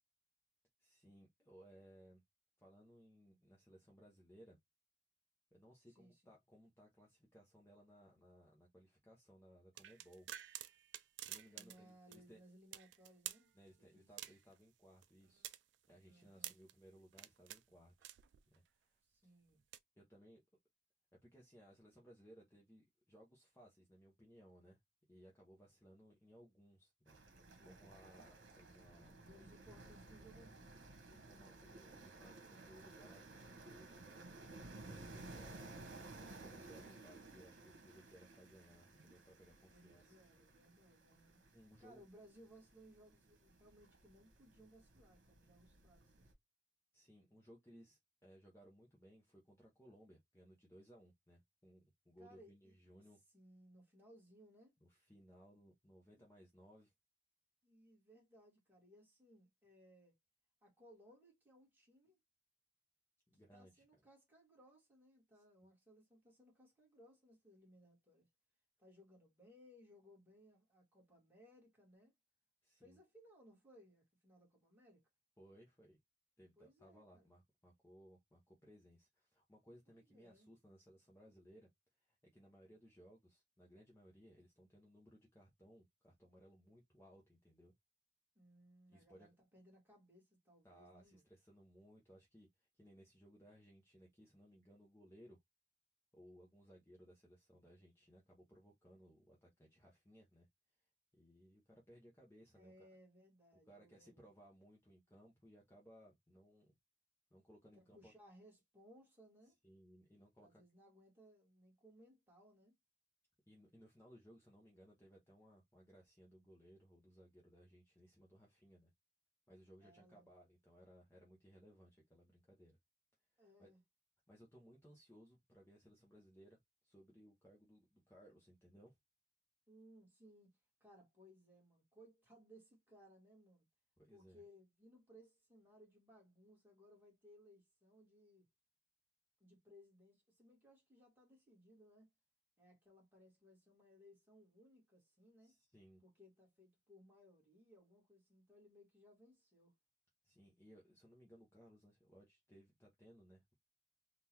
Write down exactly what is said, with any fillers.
Sim, eu, é, falando em, na seleção brasileira, eu não sei Sim, como tá, sim. como tá a classificação dela na, na, na qualificação da, da Conmebol. Se eu não me engano, ele- Na, eles nas, têm, nas eliminatórias, né? né, eles têm- ele estava ele tava em quarto, isso. A Argentina Aham, assumiu o primeiro lugar e estava em quarto, né? sim. Eu também. É porque assim, a seleção brasileira teve jogos fáceis, na minha opinião, né? E acabou vacilando em alguns, né? Como a, como a, Os importantes do jogo não. como a primeira fase contra o Uruguai, que era um belo fase, acho que o Brasil era para ganhar, entendeu? Para pegar É confiança. verdade, é verdade. Um Cara, o jogo, Brasil vacilou em jogos realmente que não podiam vacilar, cara. Jogos fáceis. sim, um jogo que eles eh, jogaram muito bem foi contra a Colômbia, ganhando de dois a um, né? Com o gol do Cara, Vini e, e Júnior sim, no finalzinho, né? no final, no noventa mais nove. E verdade, cara. E assim, é, a Colômbia, que é um time que tá Grande, sendo cara. casca grossa, né? Tá, uma seleção que tá sendo casca grossa nessas eliminatórias. Tá jogando bem, jogou bem a, a Copa América, né? Fez Sim, a final, não foi? A final da Copa América? foi, foi. Teve, ta- Pois tava é, lá, cara. mar- marcou, marcou presença. Uma coisa também Pois que me é. assusta na seleção brasileira é que na maioria dos jogos, na grande maioria, eles estão tendo um número de cartão, cartão amarelo muito alto, entendeu? Hum, a Isso pode galera tá perdendo a cabeça, talvez, estar né, se Lucas? estressando muito. Acho que, que nem nesse jogo da Argentina aqui, se não me engano, o goleiro ou algum zagueiro da seleção da Argentina acabou provocando o atacante Rafinha, né? E o cara perde a cabeça, né? O cara, É o verdade, cara quer se o... provar muito em campo e acaba não, não colocando em Quer campo puxar a responsa, né? assim, e não Às colocar. vezes não aguenta nem com o mental, né? E no, e no final do jogo, se eu não me engano, teve até uma, uma gracinha do goleiro ou do zagueiro da Argentina em cima do Rafinha, né? Mas o jogo já tinha Ah, acabado, então era, era muito irrelevante aquela brincadeira. Mas, é, mas eu tô muito ansioso para ver a seleção brasileira sobre o cargo do, do Carlos, entendeu? hum, sim. Cara, pois é, mano. Coitado desse cara, né, mano? Pois é. Porque vindo pra esse cenário de bagunça, agora vai ter eleição de, de presidente. Se bem que eu acho que já tá decidido, né? É aquela, parece que vai ser uma eleição única, assim, né? Sim, Porque tá feito por maioria, alguma coisa assim. Então ele meio que já venceu. sim. E eu- se eu não me engano, o Carlos Ancelotti teve, tá tendo, né?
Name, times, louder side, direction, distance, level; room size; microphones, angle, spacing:
voice 1, 0.8-2.2 2.6-4.6 5.5-10.3 11.2-12.4 13.5-15.5 15.9-17.9 18.5-19.3 20.0-20.4 21.1-24.8 25.1-27.2 27.6-29.5 31.0-33.3 33.6-34.0 34.7-35.9 36.2-40.2 41.5-42.0 46.9-53.2 54.8-56.9 63.3-64.0 72.6-73.0 75.4-76.0 76.4-81.7 82.0-87.7 88.9-89.3 90.6-95.4 96.1-100.5 101.1-102.9 103.7-106.7 107.3-108.1 109.6-110.6 113.5-118.9 119.5-122.8 123.3-123.7 124.3-126.6 126.8-129.0 134.0-134.4 145.4-146.0 150.2-153.5, equal, 15° left, 0.9 m, -63 dB
voice 2, 5.9-6.3 11.6-13.5 13.8-14.1 16.1-16.6 19.1-19.6 27.6-28.2 29.1-30.9 39.7-46.3 52.2-52.7 53.3-54.7 57.6-60.1 60.6-62.2 63.3-68.3 68.8-72.1 72.8-75.1 76.6-77.3 79.9-80.5 88.3-91.3 102.5-104.3 107.7-109.6 110.4-112.7 119.8-120.3 123.4-123.8 129.7-130.5 130.8-133.6 134.1-138.5 139.4-142.1 142.6-145.6 146.0-149.7, equal, 10° right, 1.7 m, -65 dB
sound 1, 9.8-11.8 12.1-12.2 12.7-13.5 14.2-14.6 15.0-16.7 17.1-17.6 18.0-18.6 19.5-19.8, right 13 dB, 65° right, 0.3 m, -49 dB
sound 2, 27.1-46.3, right 2 dB, 80° right, 1.2 m, -57 dB
3.7 x 2.6 x 2.8 m
head